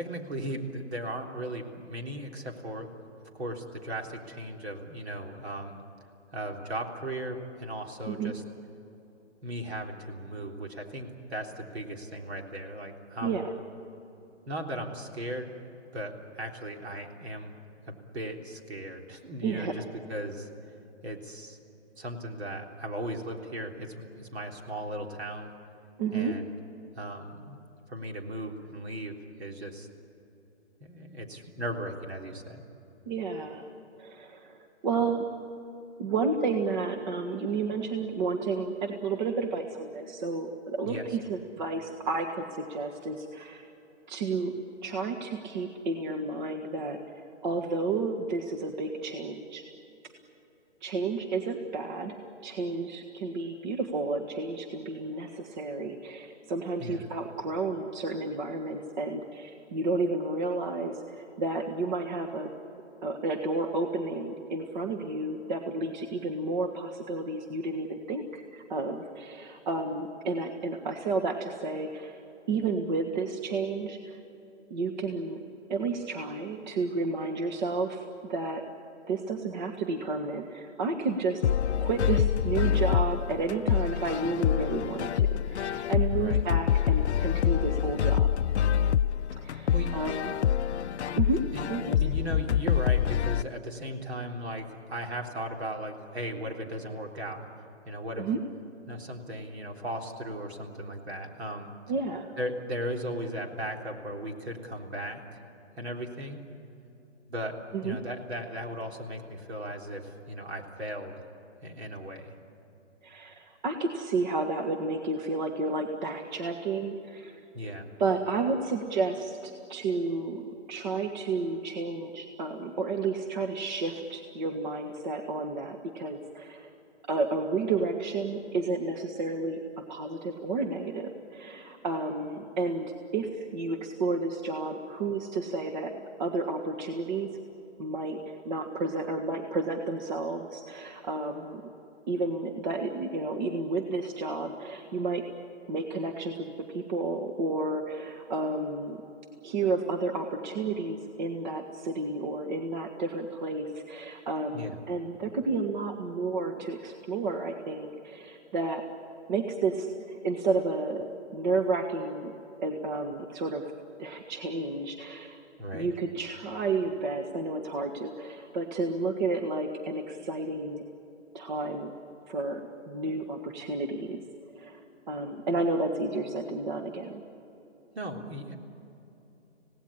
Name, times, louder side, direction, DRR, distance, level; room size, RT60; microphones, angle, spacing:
voice 1, 0.0-2.9 3.3-5.8 6.3-8.4 9.4-13.4 14.5-15.5 15.9-17.5 17.9-19.8 20.1-20.5 21.0-21.6 22.0-25.5 26.1-26.6 27.0-27.6 27.9-29.9 30.8-32.6 40.8-41.0 56.8-57.0 86.1-86.4 89.7-89.9 91.5-91.7 92.0-97.4 97.9-98.3 98.9-101.7 102.4-105.3 105.8-106.4 107.3-111.2 111.6-112.3 117.5-117.9 154.5-154.8 165.6-165.9 175.6-175.7 177.9-178.5, right 1 dB, 65° right, 2 dB, 3.6 m, -37 dB
voice 2, 19.4-19.8 26.0-26.3 33.1-33.7 34.0-35.2 36.0-43.7 44.1-44.5 44.8-47.0 47.4-49.6 50.8-52.1 52.4-62.5 63.0-72.2 72.5-74.2 74.7-75.4 75.7-78.0 78.3-78.6 79.1-81.4 81.8-88.3 89.4-90.3 91.2-91.4 91.7-92.0 98.2-98.4 101.9-102.3 107.7-108.0 113.0-117.4 118.0-126.7 127.1-129.6 129.9-135.9 136.2-137.3 137.8-141.6 142.1-145.2 145.7-149.0 149.4-158.8 159.3-161.1 161.3-162.3 162.6-163.7 164.0-165.4 165.7-170.8 171.3-171.9 172.3-174.2 174.5-174.8 175.1-177.2, right 3 dB, 40° right, 4 dB, 1.6 m, -31 dB
sound 1, 81.4-93.4, left 9 dB, 70° left, 0.5 m, -26 dB
26.5 x 18.0 x 9.9 m, 3.0 s
figure-of-eight pair, 135°, 35 cm